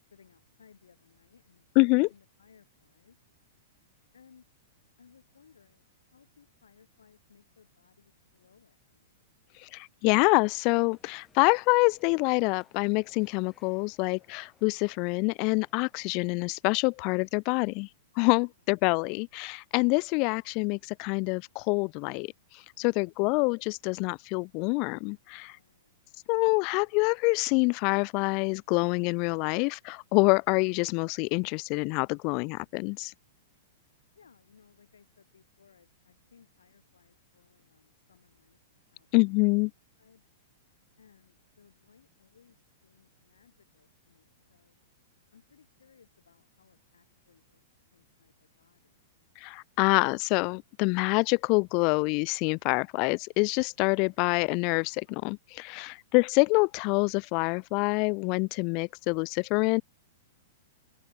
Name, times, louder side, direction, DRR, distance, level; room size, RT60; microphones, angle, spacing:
voice 1, 0.0-3.2 4.1-4.5 5.0-9.1 18.4-18.5 22.8-23.2 25.5-26.0 34.1-39.7 40.0-40.2 41.0-44.8 45.3-49.0 55.7-56.0, left 6 dB, 85° left, 6.2 m, -62 dB
voice 2, 1.8-2.1 9.7-17.9 18.2-22.3 22.8-25.6 26.3-33.1 39.1-39.7 49.4-59.8, left 32 dB, 45° left, 0.4 m, -26 dB
sound 1, 10.2-16.5, left 7 dB, 20° left, 5.3 m, -65 dB
open air
hypercardioid pair, 120°, 0 cm